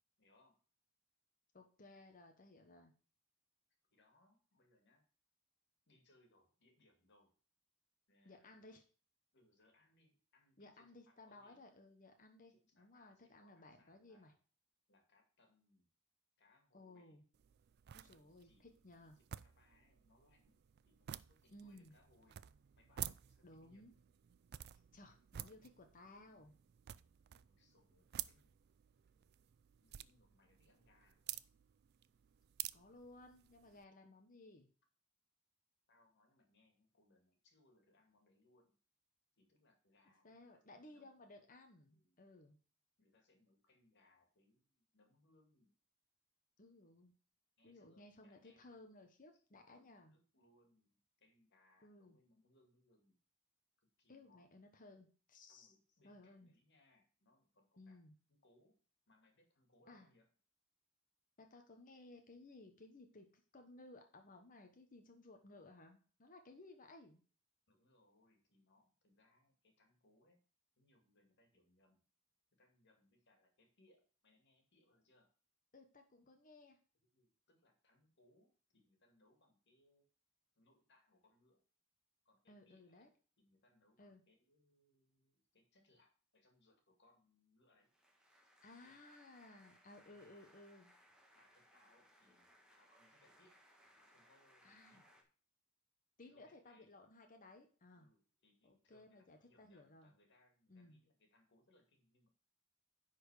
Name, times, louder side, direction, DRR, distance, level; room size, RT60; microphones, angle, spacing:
voice 1, 0.2-0.6 3.9-5.1 5.9-7.3 8.1-8.7 9.3-11.6 12.5-14.4 14.9-15.9 16.4-17.2 18.1-18.7 19.2-20.6 20.9-22.5 22.7-23.9 27.3-28.5 29.1-29.2 29.8-31.5 35.9-38.7 39.4-41.3 41.8-42.2 43.0-45.7 47.6-48.8 49.7-53.2 53.8-54.6 55.4-58.0 58.3-58.8 59.1-60.2 67.7-70.4 70.8-72.0 72.6-75.3 77.1-80.1 80.6-81.6 82.2-83.1 83.4-87.9 88.8-89.0 90.0-90.5 91.3-93.6 93.9-95.3 96.2-97.0 97.9-102.5, left 2 dB, 55° left, 4 dB, 2.3 m, -74 dB
voice 2, 1.5-2.9 8.2-8.8 10.6-14.3 16.7-17.2 17.9-19.2 21.5-21.9 23.4-23.9 24.7-26.5 32.7-34.7 40.2-42.6 46.6-47.1 47.6-50.1 51.8-52.2 54.1-55.7 56.0-56.5 57.8-58.1 59.9-60.1 61.4-67.2 75.7-76.8 82.5-83.1 84.0-84.2 88.6-90.9 94.6-95.0 96.2-98.1 98.6-100.1 100.7-101.0, left 2 dB, 40° left, 4 dB, 1.2 m, -59 dB
sound 1, 17.3-33.8, right 12 dB, 50° right, 0.4 m, -52 dB
sound 2, 87.8-95.2, equal, 5° right, 1.5 m, -68 dB
10.0 x 4.5 x 4.9 m, 0.39 s
head